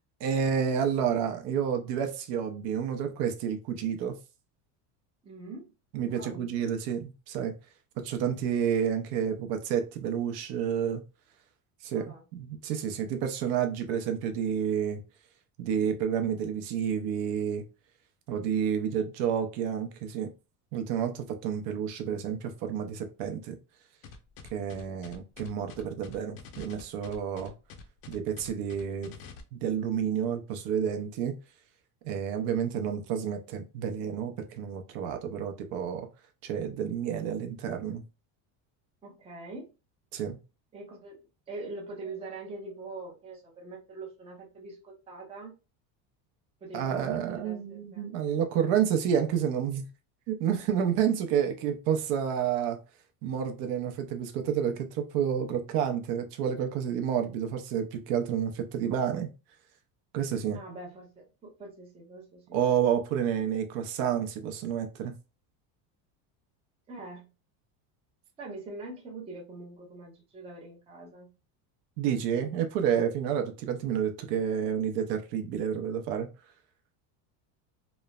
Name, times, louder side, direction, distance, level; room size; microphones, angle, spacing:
voice 1, 0.2-4.2 5.9-7.5 8.0-11.0 11.8-15.0 15.6-17.6 18.3-20.3 20.7-23.6 24.5-27.5 28.1-29.1 29.5-31.4 32.0-36.1 36.4-38.0 40.1-40.4 46.7-49.9 50.3-52.8 53.2-59.3 60.1-60.6 62.5-65.1 72.0-76.3, right 8 dB, 60° right, 0.6 m, -30 dB
voice 2, 5.2-5.7 6.0-6.5 11.9-12.2 39.0-39.7 40.7-41.2 41.5-45.6 46.6-48.4 60.5-62.6 66.9-67.3 68.4-71.3, right 2 dB, 15° right, 0.5 m, -43 dB
sound 1, 24.0-29.4, left 5 dB, 60° left, 0.6 m, -47 dB
3.0 x 2.0 x 2.2 m
cardioid pair, 145°, 47 cm